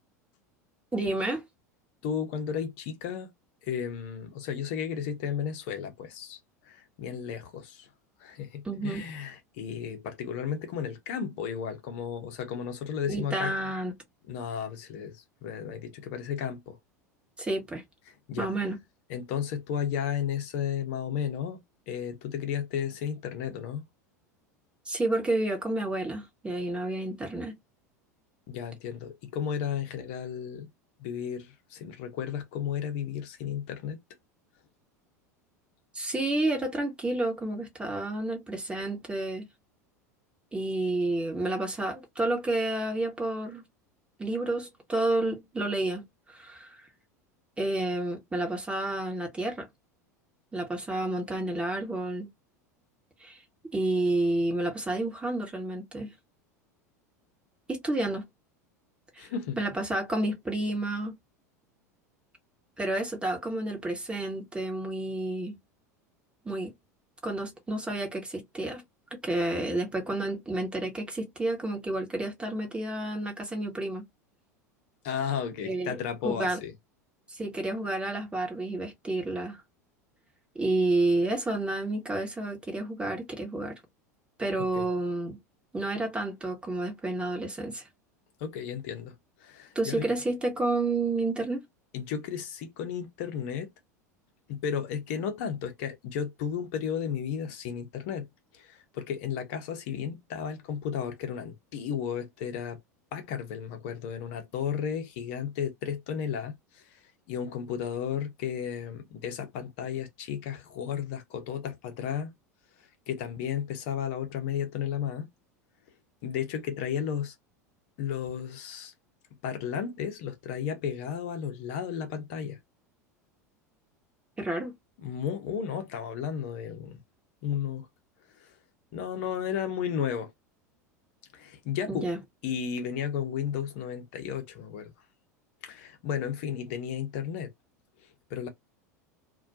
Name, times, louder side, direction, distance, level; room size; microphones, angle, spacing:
voice 1, 0.9-1.4 8.6-9.1 13.1-13.9 17.4-17.8 18.4-18.8 24.9-27.5 35.9-39.5 40.5-43.6 44.2-46.8 47.6-49.7 50.5-52.3 53.2-53.4 53.7-56.1 57.7-58.3 59.1-59.3 59.6-61.2 62.8-65.6 66.4-66.7 67.2-68.8 69.1-74.1 75.6-76.0 76.2-76.6 77.3-79.6 80.5-83.8 84.4-85.4 85.7-87.8 89.7-91.6 124.4-124.7 131.9-132.2, right 2 dB, 10° right, 0.8 m, -30 dB
voice 2, 2.0-3.3 3.6-6.4 6.7-7.9 8.2-13.5 14.3-16.8 18.3-18.5 19.1-21.6 21.9-23.9 28.5-30.7 31.0-34.0 59.2-59.6 75.0-76.7 84.6-84.9 88.4-89.1 89.4-90.1 91.9-93.7 94.5-98.3 98.5-102.8 103.1-107.0 107.3-112.3 113.1-115.3 116.2-117.3 118.0-118.9 119.4-122.6 125.0-127.0 127.4-127.9 128.3-128.6 128.9-130.3 131.3-132.1 132.4-134.9 135.6-137.5 138.3-138.5, left 8 dB, 50° left, 0.7 m, -33 dB
2.2 x 2.1 x 2.6 m
figure-of-eight pair, 80°, 9 cm